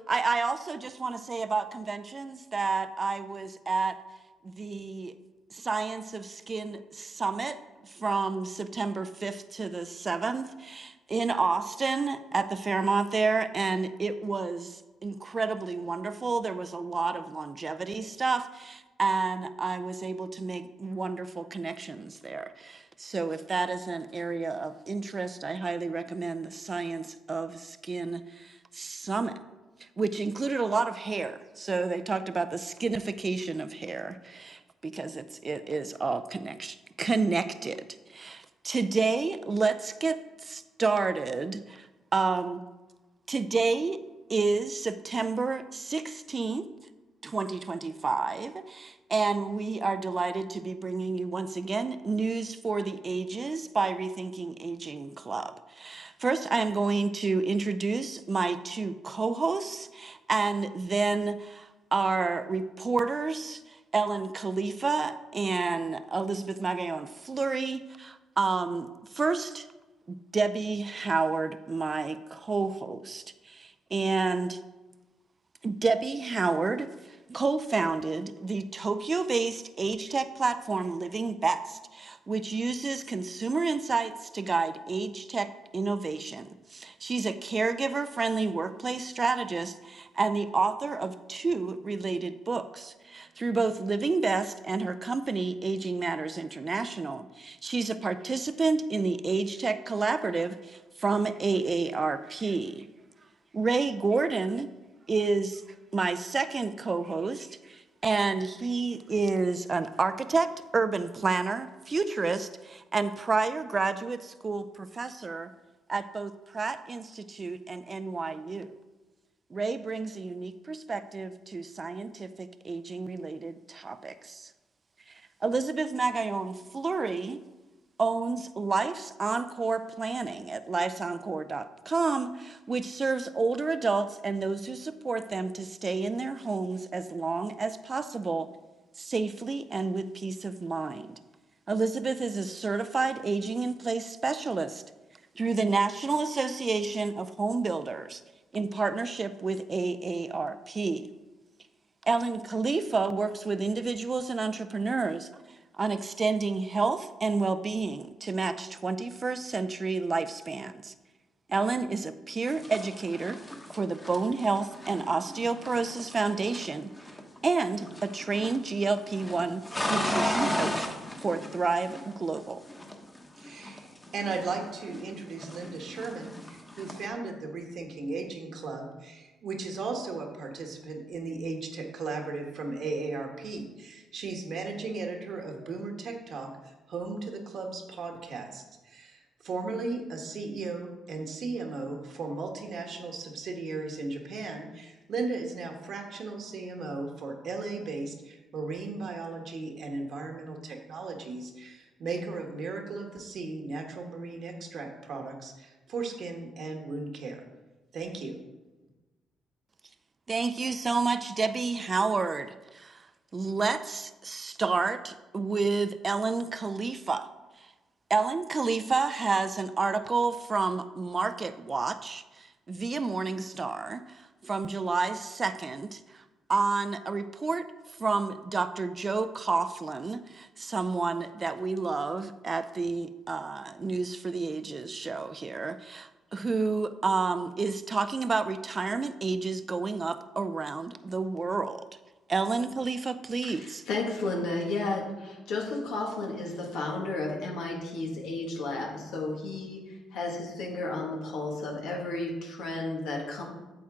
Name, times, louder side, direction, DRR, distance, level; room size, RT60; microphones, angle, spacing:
voice 1, 0.0-4.0 4.4-5.1 5.5-7.6 7.8-29.4 29.8-37.8 38.1-42.6 43.3-44.0 44.3-46.7 47.2-69.7 70.3-74.6 75.6-76.9 77.3-102.9 103.5-104.7 105.1-105.6 105.9-115.5 115.9-118.7 119.5-124.5 125.1-125.2 125.4-127.4 128.0-138.5 139.0-141.2 141.7-144.8 145.4-148.2 148.5-151.1 152.1-155.4 155.8-160.9 161.5-163.4 163.7-166.9 167.4-170.9 171.2-172.6 210.3-213.1 213.3-217.3 217.6-217.7 218.1-226.2 226.5-241.9 242.3-243.8, right 4 dB, 35° right, 11 dB, 0.4 m, -30 dB
sound 1, 162.5-167.4 167.7-168.7 168.9-172.4 172.7-175.1 175.4-177.1, left 1 dB, 15° left, 1.2 m, -35 dB
voice 2, 173.4-207.4 207.9-208.3, right 3 dB, 65° right, 3 dB, 1.3 m, -36 dB
voice 3, 243.5-253.4, left 2 dB, 90° left, -1 dB, 1.8 m, -33 dB
8.7 x 7.2 x 3.6 m, 1.1 s
cardioid pair, 90°, 0 cm